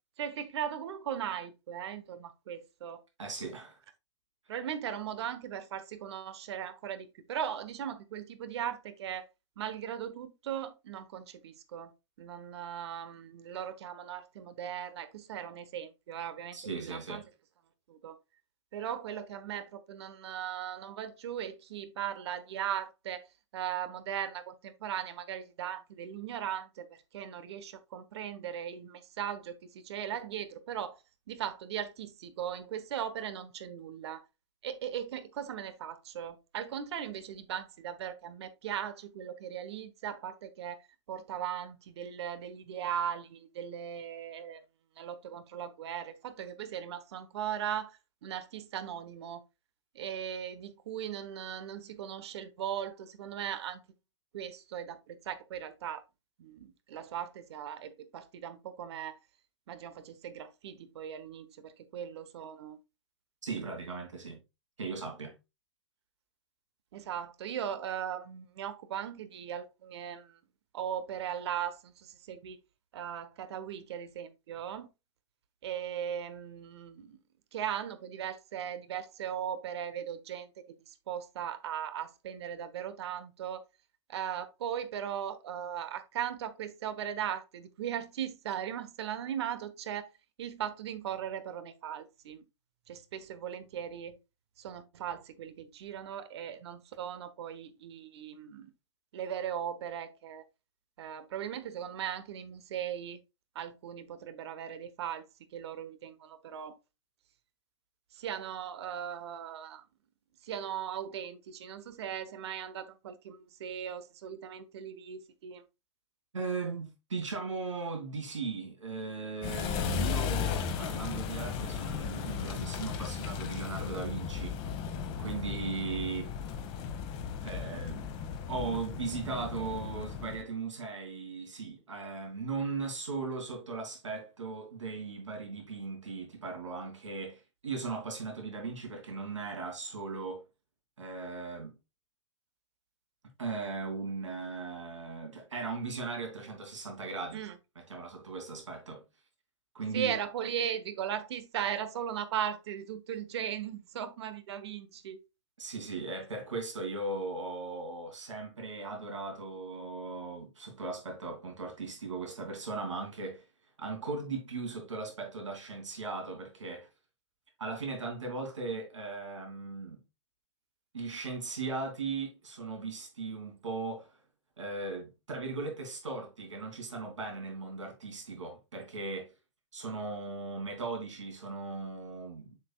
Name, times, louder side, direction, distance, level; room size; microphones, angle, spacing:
voice 1, 0.2-3.0 4.5-9.3 9.6-11.9 12.2-17.2 17.9-18.2 18.7-23.2 23.5-26.9 27.1-31.0 31.3-34.2 34.6-40.8 41.1-44.6 45.0-49.4 49.9-53.8 54.3-56.0 56.4-59.2 59.7-62.8 66.9-70.4 70.7-72.6 72.9-74.9 75.6-77.2 77.5-80.5 80.9-83.6 84.1-90.1 90.4-92.4 92.9-94.2 94.6-98.7 99.1-100.4 101.0-103.2 103.5-105.3 105.5-106.8 108.1-109.8 110.4-115.6 147.3-147.6 149.9-155.2, right 9 dB, 65° right, 1.1 m, -38 dB
voice 2, 3.2-3.8 16.5-17.3 63.4-64.4 64.8-65.3 116.3-124.6 125.2-126.3 127.3-128.1 128.5-140.4 141.0-141.7 143.4-147.4 147.7-149.0 149.7-150.2 155.6-163.4 163.8-166.9 167.6-170.0 170.9-174.2 174.6-179.3 179.7-182.6, right 4 dB, 85° right, 3.0 m, -38 dB
sound 1, 119.4-130.4, left 7 dB, 35° left, 1.2 m, -36 dB
7.2 x 6.2 x 2.4 m
hypercardioid pair, 120°, 15 cm